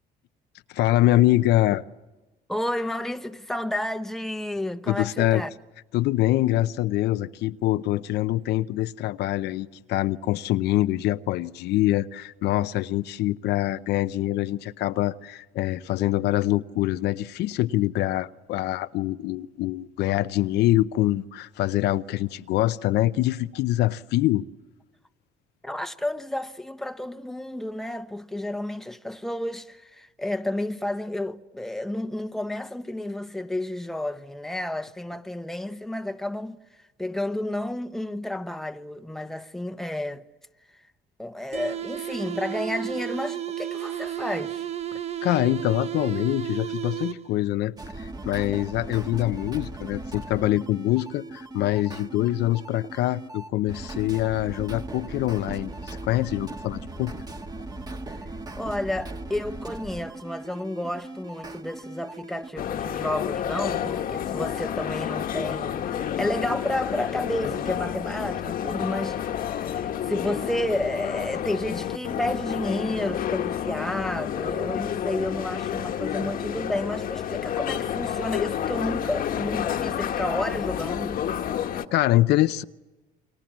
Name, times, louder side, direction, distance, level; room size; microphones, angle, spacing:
voice 1, 0.7-1.8 4.9-5.4 5.9-24.4 45.2-57.1 81.9-82.6, left 15 dB, 80° left, 0.8 m, -24 dB
voice 2, 2.5-5.5 25.6-40.2 40.7-40.8 41.2-44.6 58.1-58.2 58.5-81.2, left 1 dB, ahead, 1.1 m, -31 dB
sound 1, 41.5-47.5, right 11 dB, 40° right, 1.0 m, -33 dB
sound 2, 47.8-62.5, right 2 dB, 25° right, 1.9 m, -38 dB
sound 3, 62.6-81.9, left 9 dB, 60° left, 1.4 m, -30 dB
29.5 x 24.0 x 7.5 m
cardioid pair, 110°, 17 cm